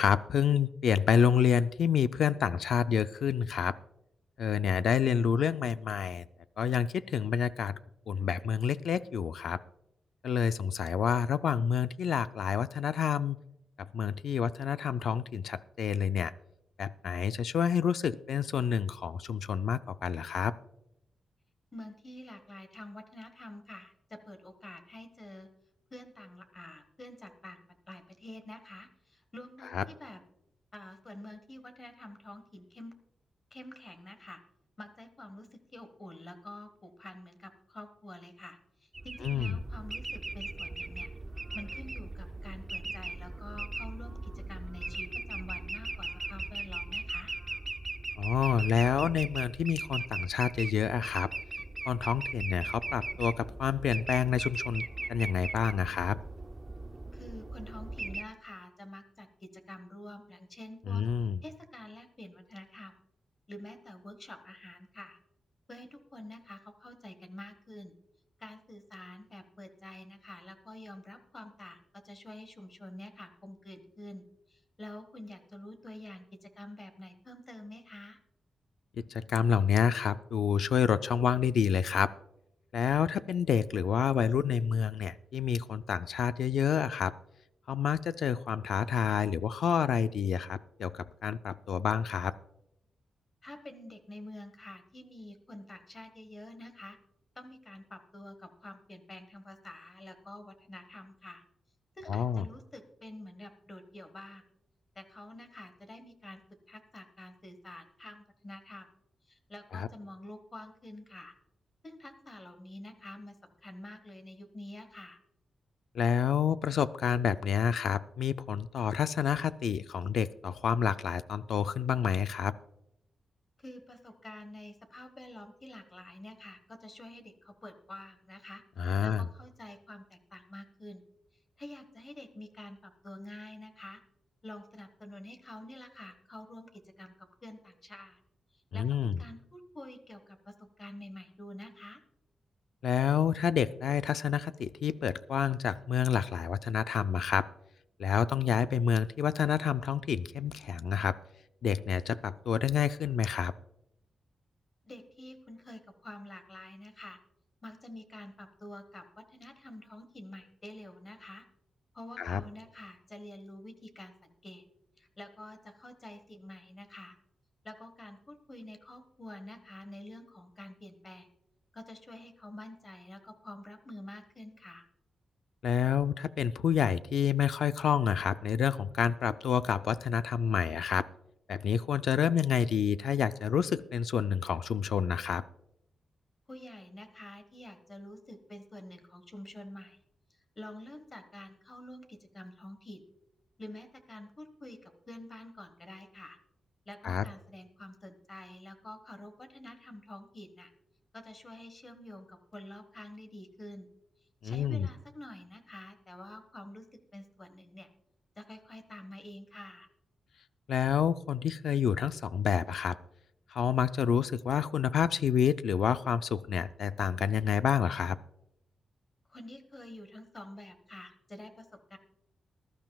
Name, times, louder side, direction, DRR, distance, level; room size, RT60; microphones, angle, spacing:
voice 1, 0.0-3.8 4.4-6.3 6.6-7.7 8.1-9.6 10.2-13.4 13.8-16.3 16.8-20.5 29.7-29.8 39.2-39.6 48.2-51.3 51.9-54.8 55.1-56.2 60.9-61.4 79.1-82.1 82.7-87.1 87.7-92.3 102.1-102.4 109.7-109.9 115.9-122.5 128.8-129.3 138.7-139.2 142.8-147.5 148.0-151.1 151.6-153.5 162.2-162.4 175.6-181.0 181.5-185.4 197.0-197.2 204.4-204.9 210.7-212.9 213.5-218.2, left 8 dB, 80° left, 13 dB, 0.4 m, -28 dB
voice 2, 21.7-25.5 25.9-30.2 30.7-32.9 33.5-34.4 34.8-41.1 41.5-47.3 57.1-61.0 61.4-62.9 63.5-65.2 65.7-67.9 68.4-78.2 93.4-97.0 97.3-101.4 102.0-104.4 104.9-106.4 106.7-108.9 109.3-111.3 111.8-115.2 123.6-128.6 129.0-131.0 131.6-134.0 134.4-138.2 138.5-142.0 154.8-157.2 157.6-161.4 161.9-164.6 165.0-167.2 167.6-171.3 171.7-174.9 186.5-190.0 190.6-193.0 193.6-196.4 196.9-200.7 201.1-203.9 204.4-206.9 207.1-207.9 208.4-209.9 219.3-222.0, left 1 dB, 25° left, 8 dB, 1.3 m, -48 dB
sound 1, 38.9-58.2, right 2 dB, 20° right, 0.5 m, -39 dB
20.5 x 12.5 x 2.3 m, 0.84 s
wide cardioid pair, 155°, 0 cm